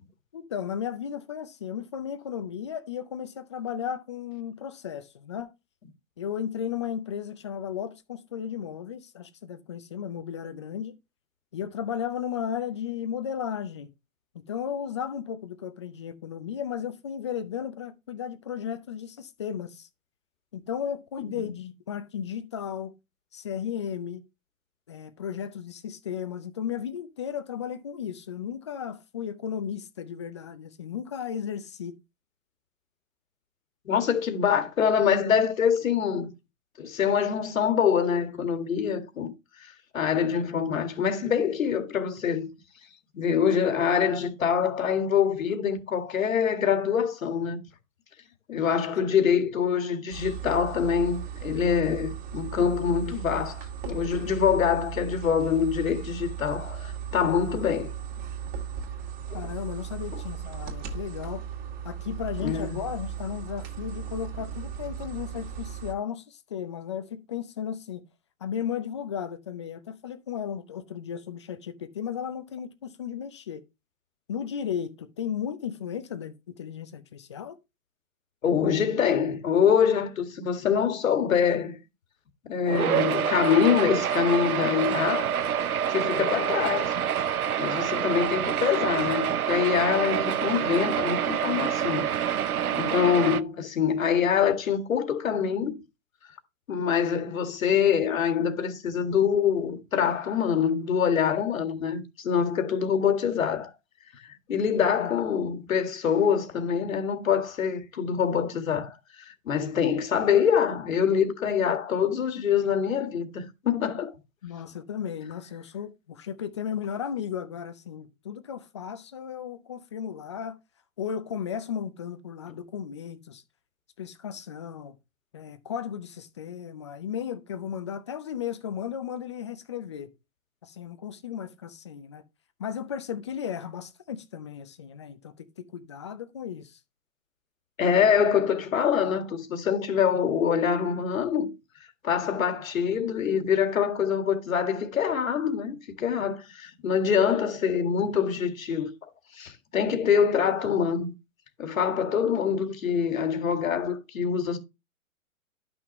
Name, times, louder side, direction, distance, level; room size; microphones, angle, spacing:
voice 1, 0.3-5.5 6.2-11.0 11.5-13.9 14.3-19.9 20.5-22.9 23.3-24.2 24.9-32.0 49.1-49.2 59.3-61.5 61.8-68.0 68.4-73.6 74.3-77.6 105.0-105.1 114.4-120.6 121.0-123.4 124.0-124.9 125.3-130.1 130.6-132.2 132.6-136.8, left 8 dB, 20° left, 0.4 m, -35 dB
voice 2, 33.9-36.3 36.8-39.3 39.9-42.5 43.1-47.6 48.5-57.9 59.3-59.4 62.4-62.8 78.4-81.8 82.5-85.4 85.9-87.0 87.6-92.1 92.7-95.7 96.7-103.7 104.5-108.9 109.3-114.1 137.8-141.5 142.0-148.9 149.3-151.1 151.6-154.6, left 7 dB, 70° left, 1.9 m, -25 dB
sound 1, 50.1-65.9, right 8 dB, 35° right, 2.1 m, -37 dB
sound 2, 82.7-93.4, right 9 dB, 90° right, 0.7 m, -27 dB
11.5 x 6.0 x 3.1 m
hypercardioid pair, 140°, 42 cm